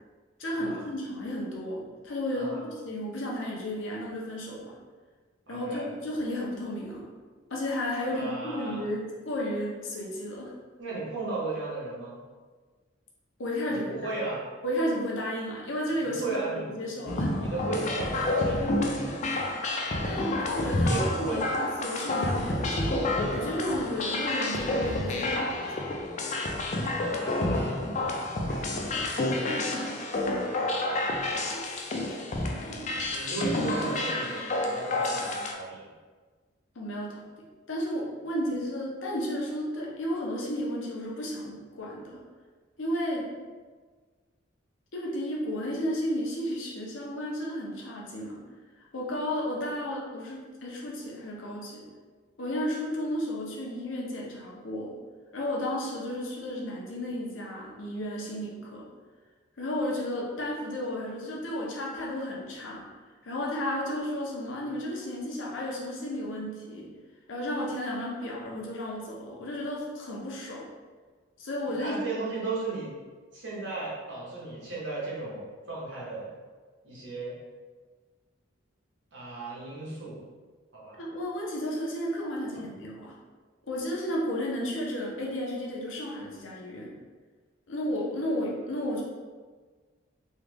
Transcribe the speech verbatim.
真的很很吵也很多，他就会觉得不行，我不想谈远距离啊，那我们就分手吧。然后就，OK，就很也很不透明啊，而且还还有点过于过于随机了。那你碰到过这样的人吗？我一开你不始不会，会啊，我一开始不会答应啊，因为这个游戏不会啊，你我不接受啊。你你的规则是什么？但我觉得我的意思是，就我我不尊重这个游戏，这个人没什么好处。如果你不尊重这个游戏，你要告诉他你逃避。我没有逃避，但是我问题是，但你确实说的对，因为我很多心理问题我是不想管的，因为因为第一，国内现在心理心理学相关真的很差劲啊。我高我大二我是哎初几还是高几？我应该是初中的时候去医院检查过，然后我当时就是去的是南京的一家医院心理科，然后我就觉得大夫对我来说就对我差态度很差，然后他就说什么啊你们这个年纪小孩有什么心理问题，然后让我填两张表，然后就让我走了，我就觉得很不爽，所以我就一直但这些东西都是你现在导致你现在这种状态的一些啊、因素，好吧？问问题就是现在客观条件也没有啊。我记得现在国内能确诊 A D H D 的就上海的几家医院，那我那我那我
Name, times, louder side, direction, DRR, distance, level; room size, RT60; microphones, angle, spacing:
voice 1, 0.4-4.8 5.5-7.0 7.5-10.5 13.4-13.9 14.6-17.4 19.9-25.9 32.5-33.0 36.7-37.2 37.7-42.2 42.8-43.3 44.9-48.4 48.9-51.8 52.4-54.9 55.3-58.8 59.6-62.8 63.2-66.9 67.3-70.6 71.4-71.9 81.0-83.1 83.6-86.9 87.7-89.0, left 1 dB, 85° left, -3 dB, 0.8 m, -33 dB
voice 2, 5.5-5.8 8.1-8.9 10.8-12.2 13.7-14.4 15.9-19.3 20.8-21.4 27.2-29.7 30.3-31.1 33.1-35.8 71.8-72.9 73.3-76.3 76.8-77.3 79.1-80.2 80.7-81.0, right 3 dB, 65° right, -7 dB, 1.1 m, -36 dB
sound 1, 17.1-35.5, left 2 dB, 35° left, 0.3 m, -29 dB
3.2 x 2.4 x 3.3 m, 1.4 s
head